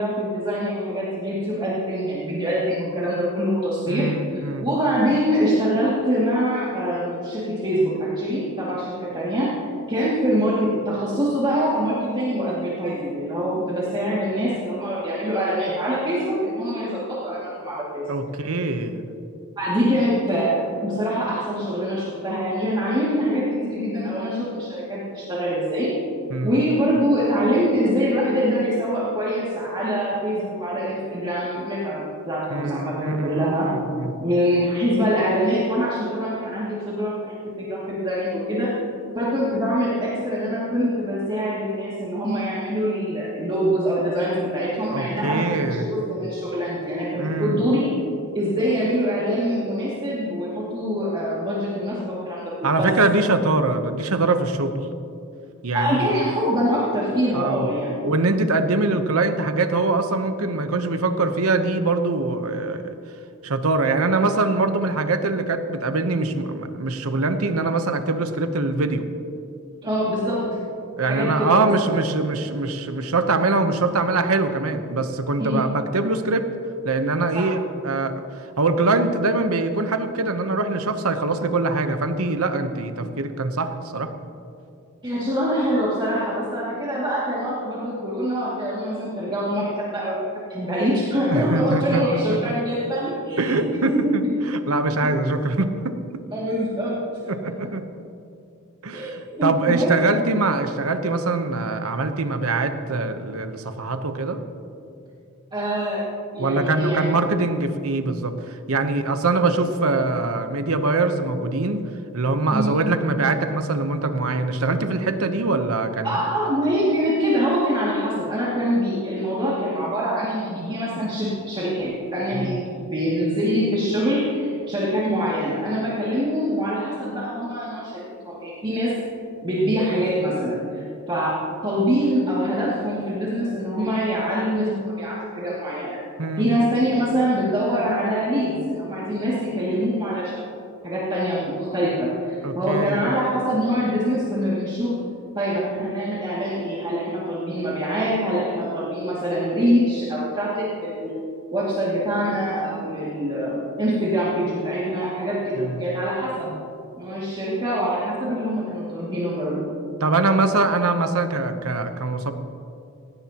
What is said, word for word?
في الديزايننج وحاجات دي يوتيوب اديتنج يعني فيديو اديتنج والكلام ده كله وتصوير. إمم. وبعدين اشتغلت مع آه، شركه فيسبوك اكشلي تبع شركه ثانيه كان في الماركت، تخصصه بقى ماركتنج وادفرتايزنج، اللي هو كنت بساعد الناس ان هم يعملوا اعلانات على فيسبوك ان هم يظبطوا اعلاناتهم على فيسبوك. أوكي. دي كانت آه، بصراحه احسن شغلانه شفتها، يعني انا علمتني حاجات كتير جدا، او انا شفت الشركات بتشتغل ازاي، إمم. وبرضه اتعلمت ازاي الواحد يقدر يسوق كويس على فيسبوك وعلى انستجرام ميتا بلاتفورمز إمم. عامه إمم. كلها، إمم. من حيث بقى الاعلانات. وانا عشان طبعا كان عندي خبره في حته الجرافيك ديزاين وكده، فكنت بعمل اكسترا ان انا كنت بساعد الناس ان هم يعملوا اللوجوز او الديزاينز بتاعتهم، مع انها ما كانتش أوكي. جزء من شغلانتي. انا كان المفروض إمم. دوري ازاي يعملوا اعلان مناسب ويحطوا بادجت مناسبه والكلام ده كله. على فكرة دي بس شطارة، دي شطارة في الشغل. يعني كان حبا اكتر فيها اه اه يعني. وان انت تقدمي للكلاينت حاجات هو اصلا ممكن ما يكونش بيفكر فيها، دي برضو آه، شطاره. يعني انا مثلا برضو من الحاجات اللي كانت بتقابلني مش مش شغلانتي ان انا مثلا اكتب له سكريبت للفيديو. اه بالظبط، يعني انا حاجات كده اه مش بالظبط. مش مش مش مش شرط اعملها ومش شرط اعملها حلو كمان، بس كنت ب- امم بكتب له سكريبت لان انا ايه صح آه هو الكلاينت دايما بيكون حابب كده ان انا اروح لشخص هيخلص لي كل حاجه، فانت لا انت تفكيرك كان صح الصراحه. هي شغلانه حلوه بصراحه، بس بعد كده بقى كان وقت برضه كورونا، وكان لازم ترجعوا المكتب بقى والمكتب بعيد قلت لهم شكرا جدا. لا مش عايز، شكرا. اه بالظبط. طب بس اشتغلتي مع اشتغلتي مثلا آه، عملتي مبيعات آه، لصفحات وكده، آه ولا كان يعني كان يعني ماركتنج في ايه بالظبط؟ يعني اصل انا بشوف ميديا بايرز موجودين اللي هم ازود لك مم. مبيعاتك مثلا لمنتج معين، اشتغلتي في الحتة دي ولا كان اه اه ما هي كانت كده، هو كان على حسب. انا كان بي الموضوع كان عباره عن ان بيجي مثلا شر- شركات، انا مم. بي- بينزل لي في الشغل شركات معينه، انا بكلمهم وعلى حسب بقى هم نوع شركتهم ايه. في ناس بتبيع حاجات مثلا، فطالبين او هدفهم في البيزنس ان هم يعلوا نسبه مبيعات اتجاه معينه. في ناس مم. تانية مثلا بتدور على ليدز، ان هم عايزين ناس يكلموهم علشان حاجات تانية مختلفه. فهو كان اوكي. على حسب نوع البيزنس كنا بنشوف طيب احنا هنعمل اعلان ايه، هل احنا طالبين مبيعات، هل احنا طالبين مثلا ريتش او ترافيك للويب سايت بتاعنا او للانستجرام بيج بتاعتنا، حاجات كده. مم. فكانت على حسب نوع الشركه وعلى حسب اللي هم كانوا طالبينه برضه. طب انا مثلا انا مثلا ك ك كمصمم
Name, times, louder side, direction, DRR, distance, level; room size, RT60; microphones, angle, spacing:
voice 1, 0.0-9.5 9.9-18.2 18.5-18.6 19.6-25.9 26.4-33.7 34.2-38.7 39.1-47.9 48.3-52.9 55.7-58.1 69.8-70.4 71.0-71.9 75.4-75.6 77.3-77.5 85.0-90.2 90.5-94.1 94.4-94.5 95.0-95.3 96.3-97.3 98.9-100.0 105.5-106.1 106.3-107.2 112.5-112.7 116.0-128.9 129.4-136.0 136.4-140.4 140.8-145.1 145.3-151.1 151.5-156.5 157.0-159.7, equal, 20° right, -8 dB, 2.4 m, -24 dB
voice 2, 3.9-4.7 18.1-19.0 26.3-26.6 32.5-34.2 44.9-45.8 47.2-47.6 52.6-54.9 55.6-56.1 57.3-57.7 58.0-63.0 63.4-69.1 71.0-76.5 76.8-78.2 78.6-84.1 91.3-92.5 93.4-96.2 97.3-97.9 98.8-104.4 106.4-111.8 112.1-116.2 122.3-122.6 136.2-136.5 142.4-143.0 155.6-155.8 160.0-162.3, right 3 dB, 75° right, 8 dB, 1.0 m, -23 dB
17.5 x 16.5 x 3.0 m, 2.6 s
head